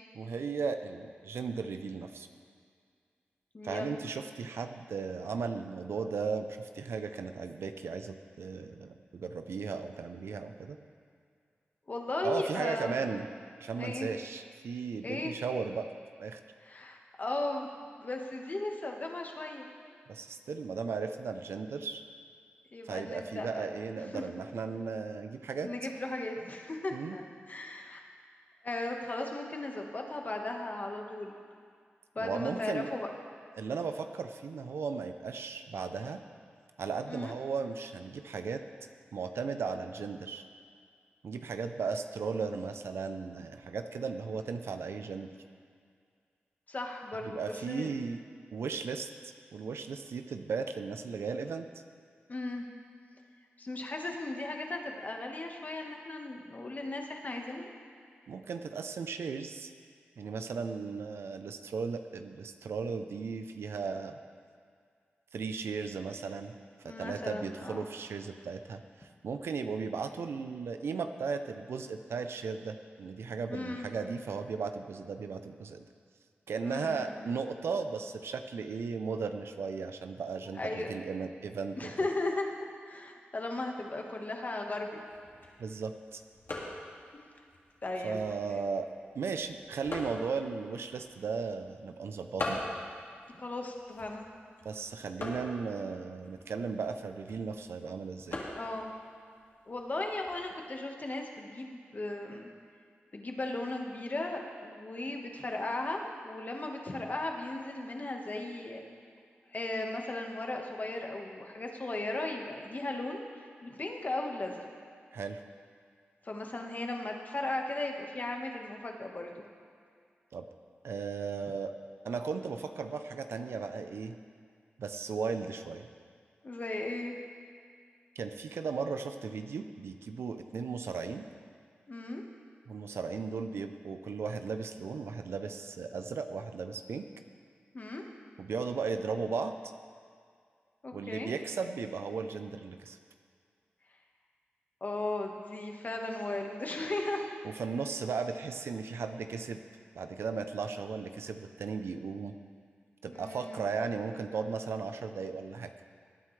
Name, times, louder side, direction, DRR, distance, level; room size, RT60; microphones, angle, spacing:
voice 1, 0.1-2.3 3.6-10.8 12.2-13.2 13.6-15.9 16.2-16.4 20.1-22.0 22.8-25.7 26.9-27.2 32.2-32.9 33.5-36.2 36.8-38.6 39.1-40.4 41.2-45.3 47.2-48.2 48.5-51.7 58.3-59.7 60.2-64.2 65.3-66.5 66.8-75.9 76.5-81.9 85.6-86.2 88.0-88.9 89.1-92.6 94.6-98.4 115.1-115.4 120.3-120.5 120.8-121.7 122.0-124.1 124.8-125.9 128.2-131.2 132.7-137.1 138.4-139.5 140.9-143.0 147.6-149.6 149.9-152.4 153.0-155.7, right 5 dB, 85° right, 8 dB, 0.6 m, -36 dB
voice 2, 3.5-4.0 11.9-13.0 13.8-14.1 15.0-15.3 16.6-19.7 22.7-23.7 24.1-24.2 25.6-27.2 27.5-28.0 28.6-31.4 32.1-33.1 37.1-37.3 46.7-47.9 52.3-52.7 53.6-57.7 66.9-67.9 73.5-73.9 76.6-77.4 80.6-80.9 81.8-82.5 82.8-85.0 87.8-88.2 93.3-94.2 98.5-98.9 99.7-102.5 103.1-108.8 109.5-114.7 116.2-119.4 126.4-127.2 131.9-132.2 137.7-138.1 140.8-141.3 144.8-147.3 153.1-153.7, left 2 dB, 40° left, 2 dB, 1.4 m, -36 dB
sound 1, 85.0-100.5, left 2 dB, 60° left, 2.2 m, -44 dB
19.0 x 9.3 x 3.3 m, 2.2 s
cardioid pair, 65°, 4 cm